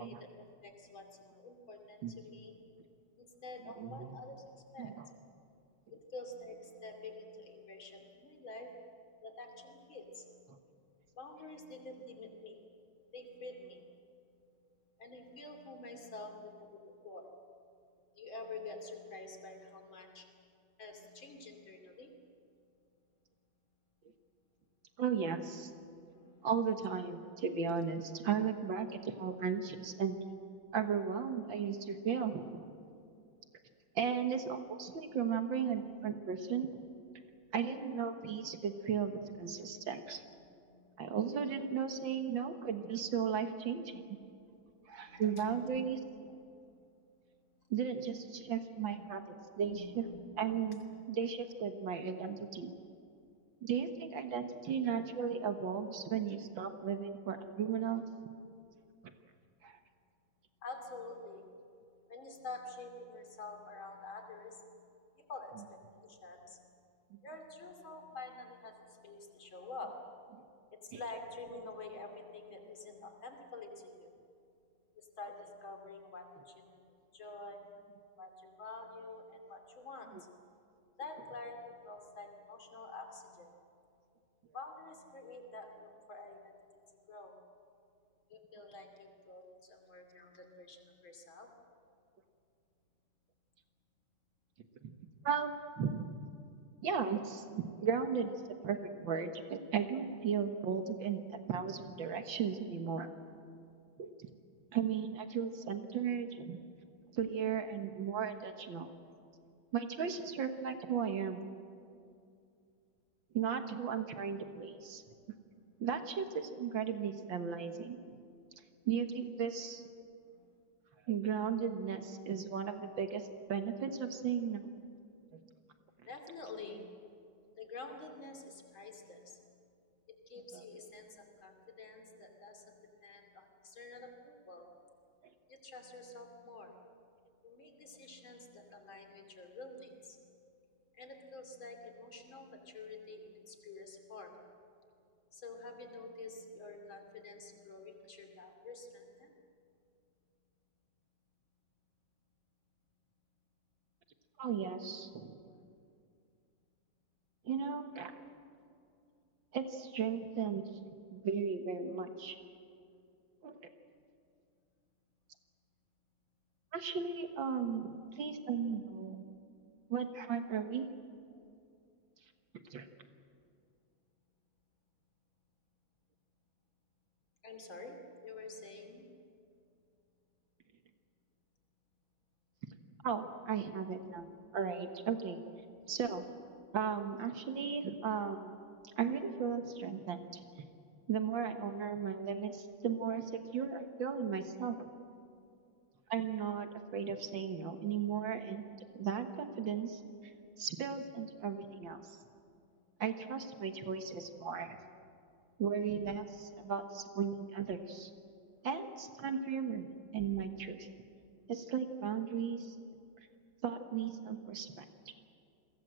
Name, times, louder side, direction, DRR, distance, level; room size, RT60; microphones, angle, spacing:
voice 1, 0.0-2.6 3.2-4.4 4.7-5.2 6.1-8.8 9.2-10.4 11.2-12.6 13.1-13.9 15.0-17.3 18.2-20.4 20.8-22.2 26.1-26.5 39.3-39.4 40.3-41.0 45.0-45.8 46.6-46.7 48.8-49.0 49.6-50.9 60.6-61.5 62.1-64.8 65.3-65.8 66.1-66.7 67.2-70.0 70.8-74.1 75.0-76.8 77.1-77.7 78.2-80.4 81.0-83.5 84.5-86.6 87.1-87.4 88.3-91.5 115.5-115.7 120.2-120.4 126.1-127.0 127.6-129.5 130.3-134.7 135.5-136.8 137.4-140.3 140.9-144.3 145.3-149.3 155.4-155.7 162.8-163.0 177.4-179.1 208.6-208.7, left 3 dB, 75° left, 4 dB, 3.6 m, -49 dB
voice 2, 3.8-4.1 4.8-5.1 25.0-25.7 26.4-30.2 30.7-32.6 34.0-36.7 37.5-40.2 41.0-44.0 44.9-46.0 47.7-49.2 49.6-50.0 50.4-50.8 51.1-52.7 53.6-58.0 59.6-59.8 67.1-67.2 70.9-71.0 80.1-80.2 94.8-96.1 96.8-98.8 99.0-101.2 101.5-103.1 104.0-104.2 104.7-106.6 107.1-108.9 109.7-111.4 113.3-115.0 115.8-118.2 118.9-119.8 121.1-124.7 125.3-125.4 130.5-130.6 154.4-155.3 157.4-158.1 159.5-160.7 161.1-162.4 163.4-163.6 166.7-169.2 169.9-170.9 172.7-172.9 183.0-184.3 184.5-185.4 185.9-186.2 186.7-188.5 189.0-190.2 191.1-194.9 196.1-200.0 200.6-202.2 203.0-204.8 205.6-208.1 208.6-209.9 210.1-210.9 211.5-212.8 213.6-214.8, right 7 dB, 70° right, 7 dB, 2.1 m, -36 dB
29.0 x 22.0 x 7.7 m, 2.4 s
omnidirectional pair, 2.2 m